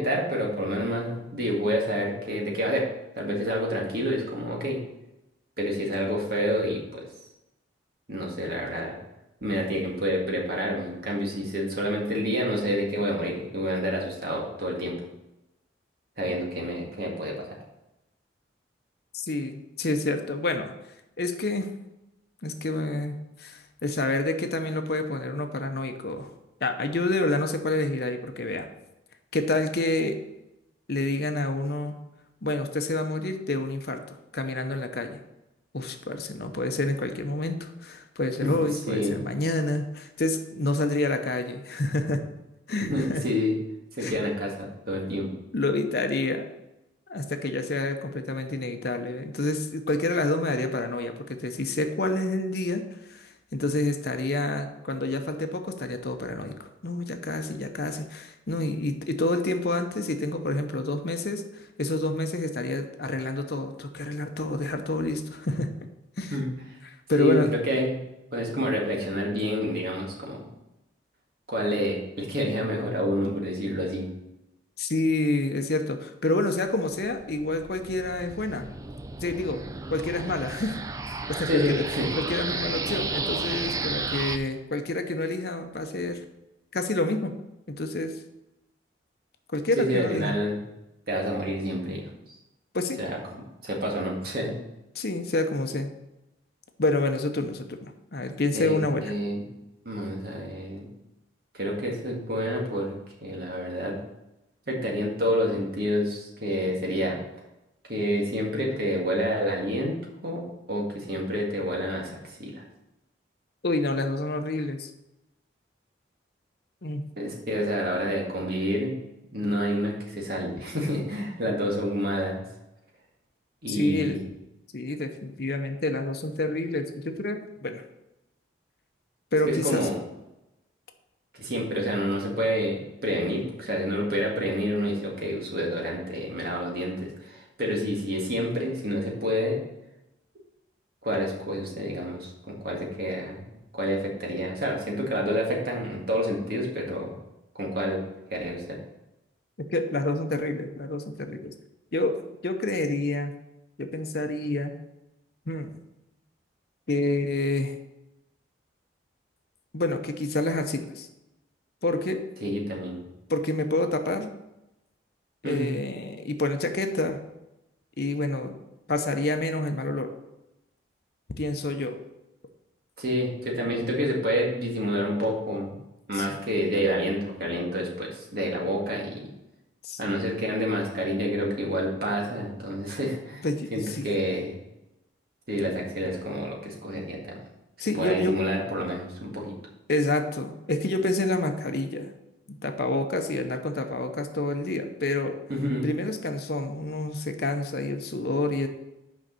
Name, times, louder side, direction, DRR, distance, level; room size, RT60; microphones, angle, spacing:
voice 1, 0.0-4.8 5.6-7.1 8.1-9.0 9.4-15.0 16.2-17.6 38.4-39.2 42.8-43.5 44.0-45.3 66.3-66.5 67.2-68.0 68.3-70.5 71.5-74.1 81.5-82.1 89.8-90.6 91.1-92.4 93.0-94.5 98.5-99.5 99.9-100.9 101.5-104.0 104.7-107.2 107.9-110.0 110.2-112.6 117.2-118.9 119.3-122.4 123.6-124.2 129.5-130.0 131.3-139.6 141.0-143.4 143.7-147.1 147.5-148.0 148.3-148.8 162.4-163.0 165.4-165.8 173.0-175.8 176.1-179.2 180.0-183.5 183.7-184.5 185.5-187.4 188.0-189.6 195.5-195.9, equal, 55° right, -1 dB, 1.9 m, -28 dB
voice 2, 19.1-20.7 21.2-21.7 22.4-26.3 26.6-28.7 29.3-30.2 30.9-32.0 32.4-34.0 34.3-35.2 35.7-42.2 42.7-43.2 44.0-44.1 45.5-46.5 47.1-52.8 53.1-65.7 66.2-66.3 66.8-67.5 74.8-78.7 79.2-79.6 79.9-80.8 81.1-81.8 82.2-86.2 86.7-87.3 87.7-88.2 89.5-90.3 92.7-93.0 95.0-95.9 96.8-99.1 113.6-114.9 116.8-117.0 123.7-124.2 124.7-127.8 129.3-129.9 149.7-151.5 151.9-152.2 152.4-153.3 153.8-154.8 155.5-155.8 156.9-157.7 159.7-161.1 161.8-162.2 163.3-164.3 165.4-167.2 168.0-168.6 168.9-170.1 171.4-171.9 176.1-176.4 179.8-180.1 183.4-184.1 187.8-188.4 189.9-192.1 192.5-195.4 195.8-198.7, left 2 dB, 55° left, 7 dB, 0.7 m, -28 dB
sound 1, 77.0-84.4, right 3 dB, 20° right, 0.3 m, -33 dB
6.4 x 5.3 x 6.8 m, 0.91 s
head